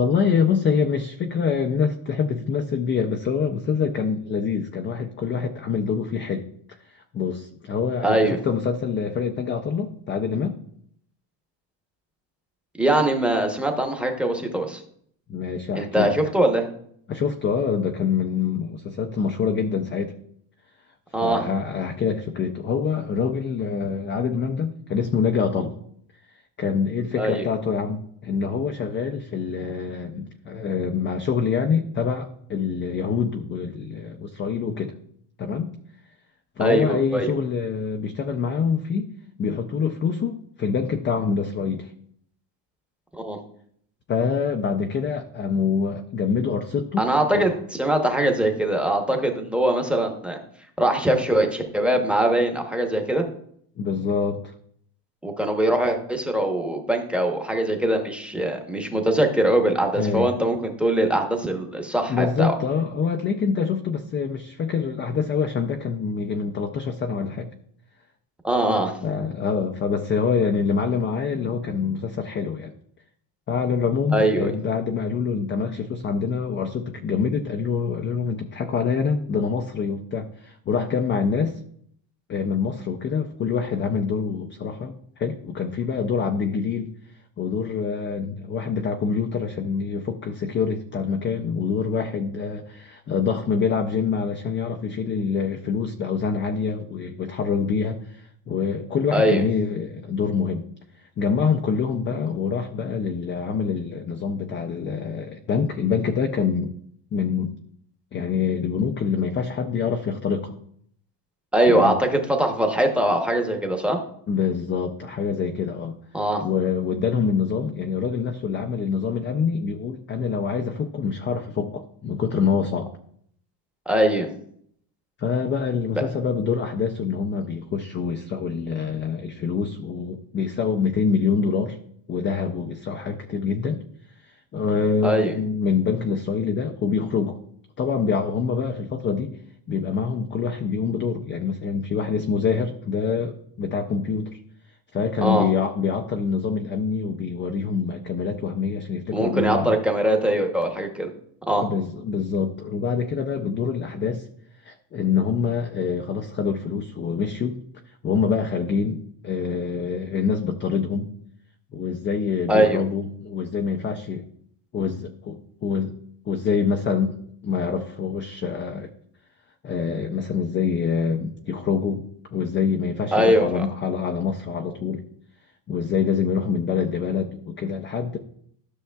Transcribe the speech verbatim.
والله بص، هي مش فكرة الناس تحب تتمثل بيها، بس هو المسلسل كان لذيذ، كان واحد كل واحد عامل دوره فيه حلو. بص، هو شفت ايوه. مسلسل فرقة ناجي عطا الله بتاع عادل إمام؟ يعني ما سمعت عنه حاجات كده بسيطة بس. ماشي هحكي انت شفته لك. ولا ايه؟ شفته، اه ده كان من المسلسلات المشهورة جدا ساعتها. اه. فهحكي لك فكرته. هو الراجل آه، عادل إمام ده كان اسمه ناجي عطا الله. كان ايه الفكرة ايوه. بتاعته يا عم؟ ان هو شغال في ال- آه، مع شغل يعني تبع اليهود وال- واسرائيل وكده. تمام. فهو ايوه. اي ايوه. شغل آه، بيشتغل معاهم فيه، بيحطوا له فلوسه في البنك بتاعهم الاسرائيلي. اه. فبعد كده قاموا جمدوا ارصدته. انا اعتقد سمعت حاجة زي كده، اعتقد ان هو مثلا راح شاف شوية شباب معاه باين او حاجة زي كده، بالظبط. وكانوا بيروحوا يسرقوا بنك او حاجة زي كده. مش مش متذكر قوي بالاحداث، فهو ايوه انت ممكن تقول لي الاحداث الصح بالظبط. بتاعه. اه هو هتلاقيك انت شفته، بس مش فاكر الاحداث قوي عشان ده كان يجي من تلتاشر سنة ولا حاجة. اه. اه. ف... اه فبس هو يعني اللي معلم معايا اللي هو كان مسلسل حلو يعني. فعلى العموم ايوه. آه، بعد ما قالوا له انت مالكش فلوس عندنا وارصدتك اتجمدت، قال له قال لهم انتوا بتضحكوا عليا، انا ده انا مصري وبتاع. وراح جمع الناس آه، من مصر وكده، في كل واحد عامل دوره بصراحة حلو. وكان في بقى دور عبد الجليل، ودور آه، واحد بتاع كمبيوتر عشان يفك السكيورتي بتاع المكان، ودور واحد آه، آه، ضخم بيلعب جيم علشان يعرف يشيل ال- الفلوس بأوزان عالية و- ويتحرك بيها. وكل واحد كان ايوه. ليه دور مهم. جمعهم كلهم بقى وراح بقى للعمل النظام بتاع ال- البنك. البنك ده كان من يعني البنوك اللي ما ينفعش حد يعرف يخترقها. ايوه. يعني اعتقد فتح في الحيطة او حاجة زي كده، صح؟ بالظبط حاجة زي كده اه. اه. و- وادالهم النظام. يعني الراجل نفسه اللي عمل النظام الأمني بيقول أنا لو عايز أفكه مش هعرف أفكه من كتر ما هو صعب. ايوه. فبقى ب... المسلسل بقى بيدور أحداثه إن هما بيخشوا ويسرقوا ال- الفلوس، وبيسرقوا مئتين مليون دولار وذهب، وبيسرقوا حاجات كتير جدا آه، ايوه. من البنك الإسرائيلي ده، وبيخرجوا. طبعا بيع- هم بقى في الفترة دي بيبقى معاهم كل واحد بيقوم بدوره. يعني مثلا في واحد اسمه زاهر ده بتاع كمبيوتر، فكان اه. بيع- بيعطل النظام الأمني وبيوريهم كاميرات وهمية عشان يفتكروا إن وممكن هم يعطل الكاميرات، ايوه، او حاجة كده. اه. بز- بالظبط. وبعد كده بقى بتدور الأحداث ان هم آه، خلاص خدوا الفلوس ومشيوا، وهم بقى خارجين آه، الناس بتطاردهم، وازاي ايوه. بيهربوا، وازاي ما ينفعش، وإز... وإز... وازاي مثلا ما يعرفوش آه، آه، مثلا ازاي آه، يخرجوا، وازاي ما ينفعش ايوه. يروحوا على فاهم. على على مصر على طول، وازاي لازم يروحوا من بلد لبلد وكده لحد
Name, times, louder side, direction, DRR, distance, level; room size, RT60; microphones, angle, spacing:
voice 1, 0.0-6.5 6.9-10.6 15.3-16.2 17.1-20.1 21.2-25.8 26.6-34.9 35.4-35.7 36.6-39.1 39.4-41.9 44.1-47.1 47.3-47.6 53.8-54.5 60.0-60.4 62.1-67.5 69.0-72.7 73.5-81.6 82.3-86.9 87.4-100.6 101.2-106.7 107.1-107.5 108.1-110.6 111.7-111.9 114.3-116.0 116.4-122.9 125.2-131.8 132.1-133.8 134.2-137.4 137.8-139.3 139.7-144.4 144.9-149.8 151.6-154.3 154.6-157.6 158.0-161.1 161.7-164.2 164.7-165.9 166.3-167.2 167.4-168.9 169.6-172.0 172.3-175.0 175.7-178.2, left 6 dB, 30° left, 5 dB, 0.3 m, -25 dB
voice 2, 8.0-8.4 12.8-14.8 15.7-16.6 21.1-21.4 27.2-27.5 36.6-37.3 43.2-43.4 47.0-47.5 47.8-50.4 50.8-53.3 55.2-62.5 68.4-68.9 74.1-74.5 99.1-99.4 111.5-114.0 116.1-116.4 123.9-124.3 135.0-135.3 145.2-145.4 149.1-151.1 151.5-151.6 162.5-162.8 173.1-173.6, right 1 dB, ahead, 3 dB, 0.8 m, -22 dB
12.5 x 6.4 x 2.3 m, 0.65 s
cardioid pair, 150°, 48 cm